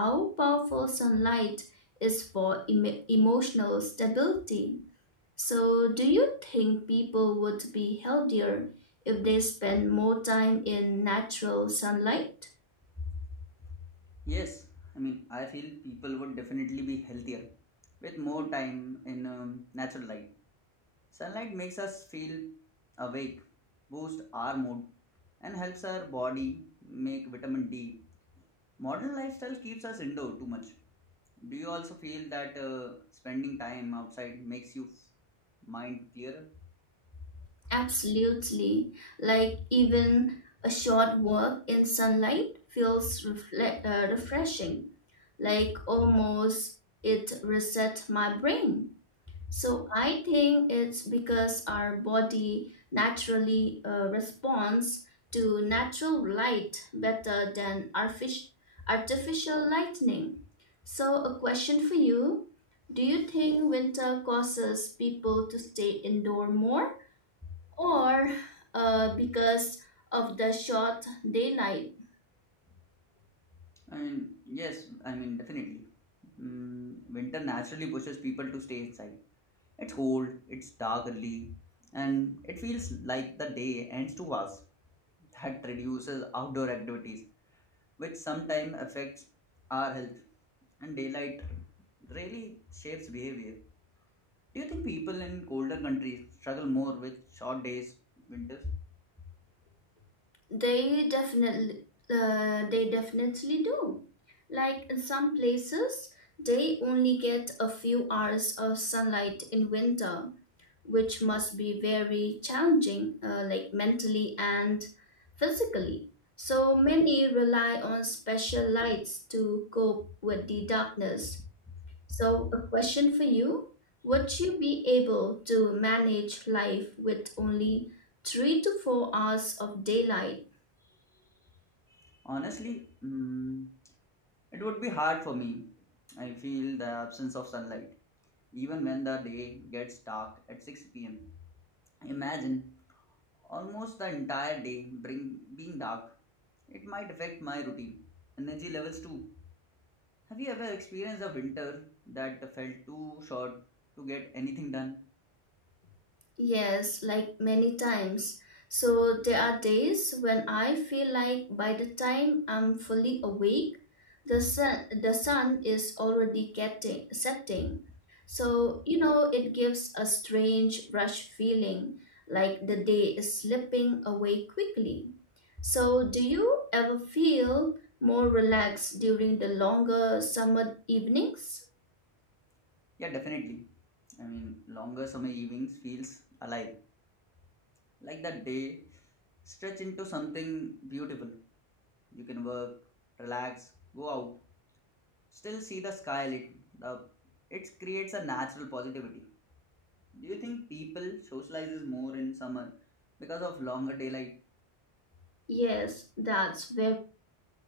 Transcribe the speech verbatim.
How powerful sunlight is for emo- emotional stability. So, do you think people would be healthier if they spend more time in natural sunlight? Yes, I mean, I feel people would definitely be healthier with more time in um, natural light. Sunlight makes us feel awake, boosts our mood, and helps our body make vitamin D. Modern lifestyle keeps us indoor too much. Do you also feel that uh, spending time outside makes you f- mind clearer? Absolutely. Like even a short walk in sunlight feels refle- uh, refreshing. Like almost it resets my brain. So I think it's because our body naturally uh, responds to natural light better than artific- artificial lightning. So a question for you. Do you think winter causes people to stay indoor more or uh, because of the short daylight? I mean, yes, I mean, definitely. Mm, winter naturally pushes people to stay inside. It's cold, it's dark early, and it feels like the day ends too fast. That reduces outdoor activities, which sometimes affects our health. And daylight really shapes behavior. Do you think people in colder countries struggle more with short days, winters? They definitely, uh, they definitely do. Like in some places, they only get a few hours of sunlight in winter, which must be very challenging, uh, like mentally and physically. So many rely on special lights to cope with the darkness. So, a question for you. Would you be able to manage life with only three to four hours of daylight? Honestly, mm, it would be hard for me. I feel the absence of sunlight, even when the day gets dark at six p m. Imagine almost the entire day bring, being dark. It might affect my routine, energy levels too. Have you ever experienced a winter that felt too short to get anything done? Yes, like many times. So, there are days when I feel like by the time I'm fully awake, the sun, the sun is already getting setting. So, you know, it gives a strange rush feeling like the day is slipping away quickly. So, do you ever feel more relaxed during the longer summer evenings? Yeah, definitely. I mean, longer summer evenings feels alive, like the day stretch into something beautiful. You can work, relax, go out, still see the sky lit. The it creates a natural positivity. Do you think people socializes more in summer because of longer daylight? Yes, that's very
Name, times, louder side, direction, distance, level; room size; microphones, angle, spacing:
voice 1, 0.0-1.5 2.0-4.8 5.4-8.7 9.1-12.2 37.7-40.4 40.6-44.8 45.4-46.7 47.0-48.9 49.5-52.7 52.9-55.0 55.3-58.4 58.9-60.3 60.9-62.4 62.9-66.9 67.8-69.8 70.1-71.9 100.5-101.8 102.1-104.0 104.5-106.1 106.4-110.3 110.8-114.9 115.4-116.0 116.4-121.4 122.1-123.6 124.0-127.9 128.2-130.4 156.4-163.7 164.2-167.8 168.3-171.9 172.3-175.0 175.6-177.7 178.0-181.6 205.5-206.9, left 1 dB, 40° left, 1.5 m, -28 dB
voice 2, 14.3-14.7 14.9-17.5 18.0-20.3 21.1-22.6 23.0-23.5 23.9-24.9 25.4-28.0 28.8-30.7 31.4-35.0 35.6-36.5 73.9-75.9 76.2-79.2 79.8-81.5 81.9-84.6 85.3-87.2 88.0-89.2 89.7-90.3 90.8-91.6 92.0-93.6 94.5-97.9 98.3-98.7 122.1-122.2 130.9-131.0 131.9-133.7 134.5-135.7 136.1-137.9 138.5-141.2 142.0-142.7 143.4-146.1 146.7-148.0 148.4-149.3 150.3-153.6 154.0-155.0 183.0-183.6 184.2-186.8 188.0-188.9 189.5-191.4 192.1-192.8 193.2-194.4 195.3-197.1 197.5-199.3 200.1-202.7 203.2-204.4, left 1 dB, 5° left, 2.1 m, -37 dB
14.0 x 7.9 x 3.6 m
omnidirectional pair, 1.1 m